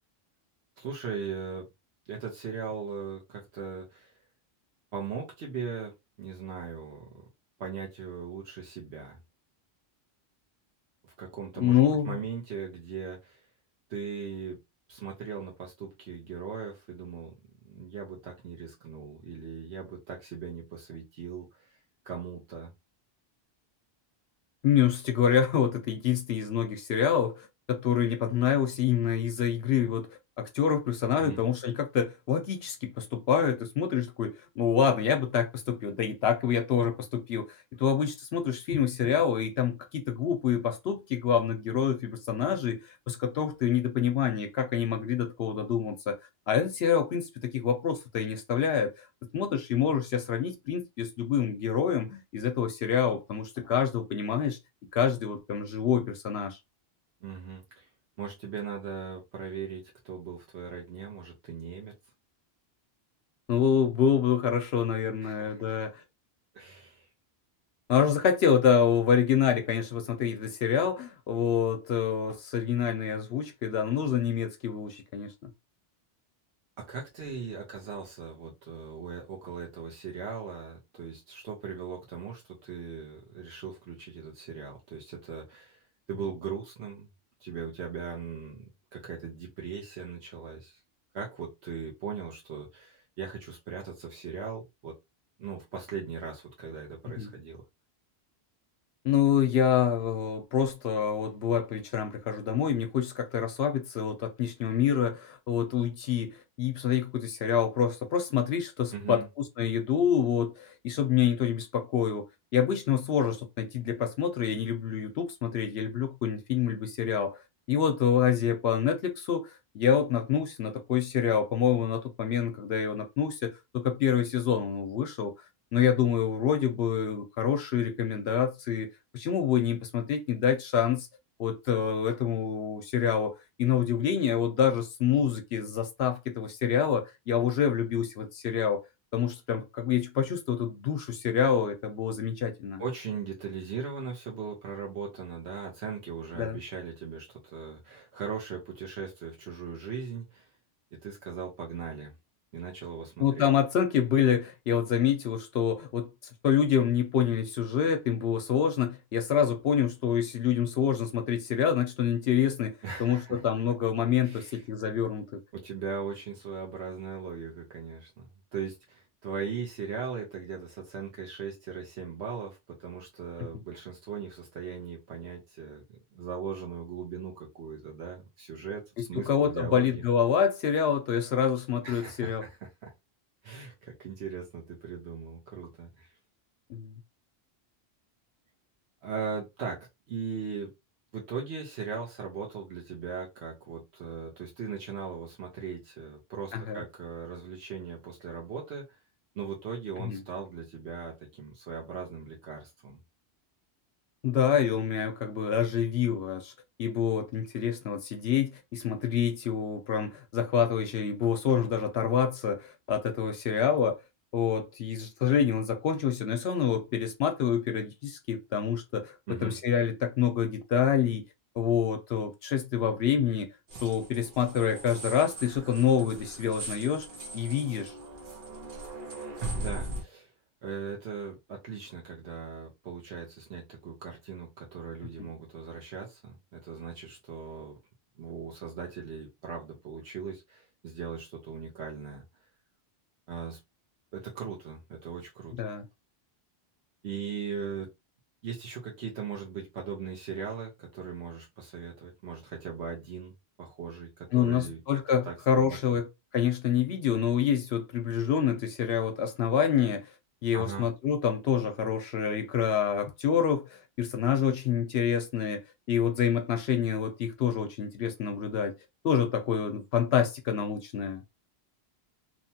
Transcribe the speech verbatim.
Слушай, э, этот сериал, э, как-то помог тебе, не знаю, понять, э, лучше себя? В каком-то, может быть, Ну моменте, где ты смотрел на поступки героев и думал: "М, я бы так не рискнул" или "я бы так себя не посвятил кому-то"? Мне, кстати говоря, вот это единственный из многих сериалов, который мне понравился именно из-за игры вот актеров, персонажей, Мгм. потому что они как-то логически поступают. Ты смотришь такой: "Ну ладно, я бы так поступил, да и так бы я тоже поступил". И то обычно смотришь фильмы, сериалы, и там какие-то глупые поступки главных героев и персонажей, после которых ты в недопонимании, как они могли до такого додуматься. А этот сериал, в принципе, таких вопросов-то и не оставляет. Ты смотришь и можешь ся сравнить, в принципе, с любым героем из этого сериала, потому что ты каждого понимаешь, и каждый вот прям живой персонаж. Мгм. Может, тебе надо проверить, кто был в твоей родне? Может, ты немец? Ну, было бы хорошо, наверное, да. Аж захотел, да, в оригинале, конечно, посмотреть этот сериал, вот, э, с оригинальной озвучкой, да, но нужно немецкий выучить, конечно. А как ты оказался вот, э, у э около этого сериала? То есть что привело к тому, что ты решил включить этот сериал? То есть это ты был грустным, тебе у тебя, м, какая-то депрессия началась? Как вот ты понял, что я хочу спрятаться в сериал, вот, ну, в последний раз, вот когда это Мгм. происходило? Ну, я, э, просто вот бывает по вечерам прихожу домой, и мне хочется как-то расслабиться вот от внешнего мира, вот уйти и посмотреть какой-то сериал просто. Просто смотреть что-то с под Мгм. вкусную еду, вот, и чтобы меня никто не беспокоил. И обычно вот сложно что-то найти для просмотра. Я не люблю "Ютуб" смотреть, я люблю какой-нибудь фильм либо сериал. И вот, лазя по "Нетфликсу", я вот наткнулся на такой сериал. По-моему, на тот момент, когда я его наткнулся, только первый сезон он вышел. Но я думаю, вроде бы хорошие рекомендации. Почему бы не посмотреть, не дать шанс вот, э, этому сериалу? И на удивление, вот даже с музыки, с заставки этого сериала я уже влюбился в этот сериал, потому что прям как бы я чу почувствовал эту душу сериала, это было замечательно. Очень детализировано всё было проработано, да, оценки уже Да. обещали тебе что-то хорошее путешествие в чужую жизнь, и ты сказал: "Погнали!" И начал его Ну, смотреть. там оценки были, я вот заметил, что вот по людям не поняли сюжет, им было сложно. Я сразу понял, что если людям сложно смотреть сериал, значит он интересный, потому что там много моментов всяких завернутых. У тебя очень своеобразная логика, конечно. То есть твои сериалы- это где-то с оценкой шесть тире семь баллов, потому что Мгм. большинство не в состоянии понять, э, заложенную глубину какую-то, да, в сюжет, в Если у смысл, в кого-то болит диалоги. голова от сериала, то я сразу смотрю этот сериал. Как интересно ты придумал, круто. Мгм. А, так, и в итоге сериал сработал для тебя как вот, э, то есть ты начинал его смотреть, э, просто Ага. как, э, развлечение после работы, но в итоге он Мгм. стал для тебя таким своеобразным лекарством. Да, и он меня как бы оживил аж. И было вот интересно вот сидеть и смотреть его, прям захватывающе. И было сложно даже оторваться от этого сериала. Вот, и, к сожалению, он закончился, но я всё равно его пересматриваю периодически, потому что в этом Мгм. сериале так много деталей, вот, э, путешествий во времени, что, пересматривая каждый раз, ты что-то новое для себя узнаешь и видишь. Да, э, это отлично, когда получается снять такую картину, к которой люди Мгм. могут возвращаться. Это значит, что у создателей правда получилось сделать что-то уникальное. А, с это круто, это очень круто. Да. И, э, есть еще какие-то, может быть, подобные сериалы, которые можешь посоветовать? Может, хотя бы один похожий, Ну, который настолько так хорошего сработал? я, конечно, не видел, но есть вот приближенный- это сериал вот "Основание". Я его Ага. смотрю, там тоже хорошая игра актеров, персонажи очень интересные, и вот взаимоотношения вот их тоже очень интересно наблюдать. Тоже такой вот фантастика научная.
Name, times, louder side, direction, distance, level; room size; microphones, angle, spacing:
voice 1, 0.8-1.7 2.1-4.1 4.9-7.1 7.6-9.2 11.2-13.4 13.9-14.6 14.9-17.3 17.6-21.7 22.0-22.7 31.2-31.4 57.2-57.9 58.2-61.9 65.2-65.8 66.5-67.1 76.8-85.8 86.1-87.1 87.4-90.8 91.1-94.9 95.4-97.6 108.9-109.3 142.8-150.5 150.9-152.1 152.5-153.5 162.8-163.4 164.2-164.6 165.5-168.3 168.5-175.8 176.1-180.0 181.8-182.6 182.8-182.9 183.4-186.1 189.0-189.8 190.1-190.7 191.1-199.0 199.3-203.0 219.3-219.6 229.6-230.3 230.6-237.8 238.2-242.2 243.3-243.6 244.1-245.5 247.0-247.9 248.4-253.3 253.6-254.8 255.3-256.0 260.5-260.9, right 6 dB, 75° right, 1.0 m, -39 dB
voice 2, 11.6-12.2 24.6-37.5 37.8-46.2 46.5-49.1 49.3-54.6 54.9-56.6 63.5-66.0 67.9-75.5 97.2-97.3 99.0-109.2 109.6-112.3 112.5-117.4 117.7-125.3 125.7-128.9 129.1-131.1 131.4-133.3 133.6-138.9 139.1-142.8 146.3-146.6 153.2-156.1 156.4-165.4 179.0-182.4 186.7-187.0 196.5-196.8 200.1-200.2 204.2-206.5 206.8-214.0 214.3-221.2 221.6-223.5 223.8-227.1 227.3-227.9 245.5-245.8 254.3-256.1 256.3-260.1 260.4-265.6 265.9-268.8 269.0-271.2, left 8 dB, 75° left, 0.8 m, -27 dB
sound 1, 223.7-230.0, right 1 dB, 55° right, 0.9 m, -39 dB
2.9 x 2.2 x 2.7 m
omnidirectional pair, 1.1 m